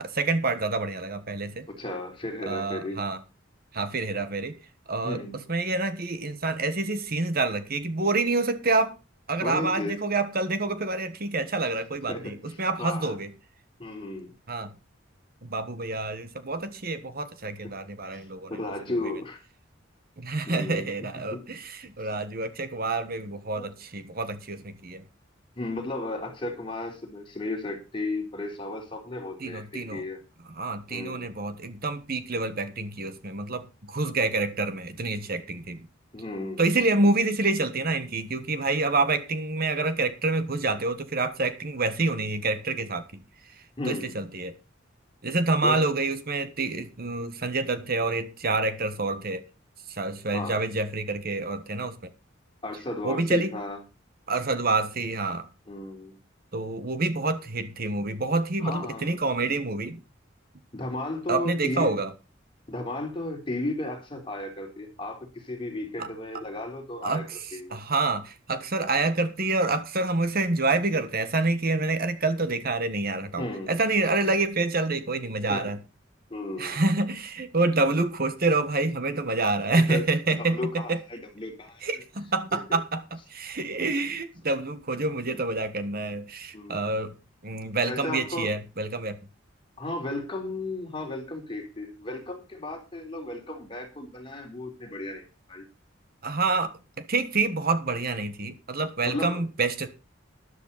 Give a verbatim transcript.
Second part ज्यादा बढ़िया लगा पहले से। अच्छा, फिर आ, हेरा फेरी। हाँ। हाँ, फिर हेरा फेरी। और हम्म। उसमें ये है ना कि इंसान ऐसी ऐसी सीन्स डाल रखी है कि बोर ही नहीं हो सकते आप। अगर आप वही आज चीज। देखोगे, आप कल देखोगे, फिर अरे ठीक है, अच्छा लग रहा है, कोई बात नहीं, उसमें आप हंस हाँ। दोगे। हम्म। हाँ। बाबू भैया ये सब बहुत अच्छी है, बहुत अच्छा किरदार निभा रहे हैं इन लोगों ने उस राजू। मूवी में। रा- हम्म। राजू, अक्षय कुमार में भी बहुत अच्छी, बहुत अच्छी उसमें की है। मतलब अक्षय कुमार, सुनील शेट्टी, परेश रावल सबने बहुत सही तीनों एक्टिंग तीनों। की है। हाँ, तीनों ने हम्म। बहुत एकदम पीक लेवल पे एक्टिंग की उसमें, मतलब घुस गए कैरेक्टर में, इतनी अच्छी एक्टिंग थी। तो हम्म। इसीलिए मूवीज इसलिए चलती है ना इनकी, क्योंकि भाई अब आप एक्टिंग में अगर कैरेक्टर में घुस जाते हो तो फिर आपसे एक्टिंग वैसी ही होनी है कैरेक्टर के हिसाब की। तो इसलिए हम्म। चलती है। जैसे धमाल हो वैस। गई, उसमें ती- अ, संजय दत्त थे और ये चार एक्टर्स और थे। शा- शायद हाँ। जावेद जाफरी करके और थे ना उसमें। अरशद वो भी वारसी चली। था। अरशद वारसी, हाँ। हम्म। तो वो भी बहुत हिट थी मूवी, बहुत ही मतलब इतनी हाँ। Comedy movie. धमाल तो आपने देखा टीवी होगा। धमाल तो टीवी पे अक्सर आया करती है, आप किसी भी वीकेंड में लगा लो तो आया अक्स करती है। हाँ, अक्सर आया करती है और अक्सर हम उसे एंजॉय भी करते हैं। ऐसा नहीं कि मैंने अरे कल तो देखा, अरे नहीं यार हटाओ, हम्म। ऐसा नहीं, अरे लगे फिर चल रही, कोई नहीं, मजा आ रहा हम्म। है। वो डब्लू खोजते रहो भाई, हमें तो मजा आ रहा डब्लू कहाँ है, है। डब्लू कहाँ है। डब्लू खोजो, मुझे तो मजा करना है। हम्म। और वैसे वेलकम भी आपको। अच्छी है, वेलकम है। हाँ वेलकम। हाँ वेलकम ठीक थी, वेलकम के बाद फिर लोग वेलकम बैक को बनाए, वो उतनी बढ़िया नहीं भाई। हाँ, ठीक थी, बहुत बढ़िया नहीं थी, मतलब वेलकम मतलब बेस्ट।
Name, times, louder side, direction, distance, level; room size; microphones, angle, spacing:
voice 1, 0.0-1.7 2.5-3.2 3.7-4.6 4.9-8.9 9.3-13.3 14.5-14.7 15.4-18.5 20.2-25.0 29.4-30.0 30.6-35.9 36.6-43.1 43.9-44.5 45.2-49.4 49.9-52.0 53.0-53.5 54.3-55.5 56.5-60.0 61.3-62.1 66.0-66.1 67.0-67.4 67.7-75.8 76.6-81.0 81.8-83.0 83.3-87.1 87.4-89.2 96.2-96.7 97.0-99.9, right 3 dB, 50° right, 1.5 m, -27 dB
voice 2, 1.7-3.0 5.0-5.4 9.4-10.0 12.1-13.2 13.8-14.3 17.6-17.8 18.1-19.4 20.5-20.9 21.3-21.5 23.6-23.7 25.6-30.2 30.9-31.3 36.1-36.6 43.8-44.2 45.6-45.8 50.3-50.6 52.6-53.8 55.7-56.2 58.6-59.2 60.7-62.0 62.7-67.8 73.4-73.7 75.5-75.7 76.3-76.8 79.8-80.1 80.4-81.9 82.5-82.6 86.5-86.9 87.9-88.5 89.8-95.7 99.0-99.4, left 2 dB, 25° left, 3.8 m, -34 dB
13.5 x 11.5 x 4.1 m
head